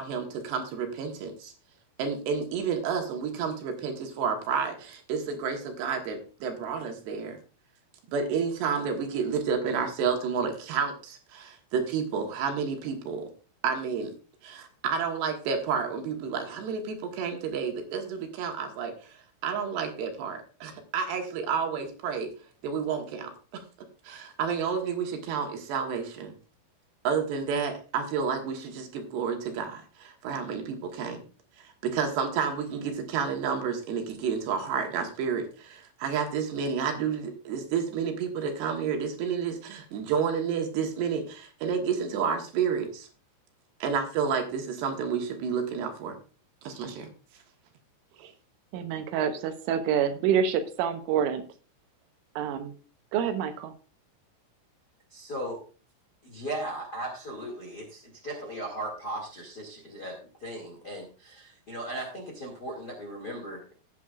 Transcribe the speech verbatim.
him to come to repentance. And, and even us, when we come to repentance for our pride, it's the grace of God that, that brought us there. But anytime that we get lifted up in ourselves and want to count the people, how many people, I mean, I don't like that part when people are like, how many people came today? Let's do the count. I was like, I don't like that part. I actually always pray that we won't count. I mean, the only thing we should count is salvation. Other than that, I feel like we should just give glory to God for how many people came. Because sometimes we can get to counting numbers and it can get into our heart and our spirit. I got this many. I do this, this many people that come here. This many, this joining this, this many. And it gets into our spirits. And I feel like this is something we should be looking out for. That's my share. Amen, Coach. That's so good. Leadership's so important. Um, go ahead, Michael. So, yeah, absolutely. It's it's definitely a heart posture thing. And, you know, and I think it's important that we remember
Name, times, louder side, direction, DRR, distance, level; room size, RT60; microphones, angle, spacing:
voice 1, 0.0-1.5 2.0-7.4 8.1-13.3 13.6-14.1 14.4-22.3 22.6-23.6 24.0-26.3 27.0-31.2 31.6-43.1 43.8-46.2 46.6-47.1, right 6 dB, 65° right, 4 dB, 3.1 m, -30 dB
voice 2, 48.7-51.4 52.4-52.7 53.1-53.7, right 8 dB, 85° right, 8 dB, 3.6 m, -27 dB
voice 3, 55.1-55.6 56.2-63.6, right 1 dB, 40° left, 0 dB, 1.4 m, -37 dB
17.0 x 8.1 x 2.4 m, 0.36 s
omnidirectional pair, 5.7 m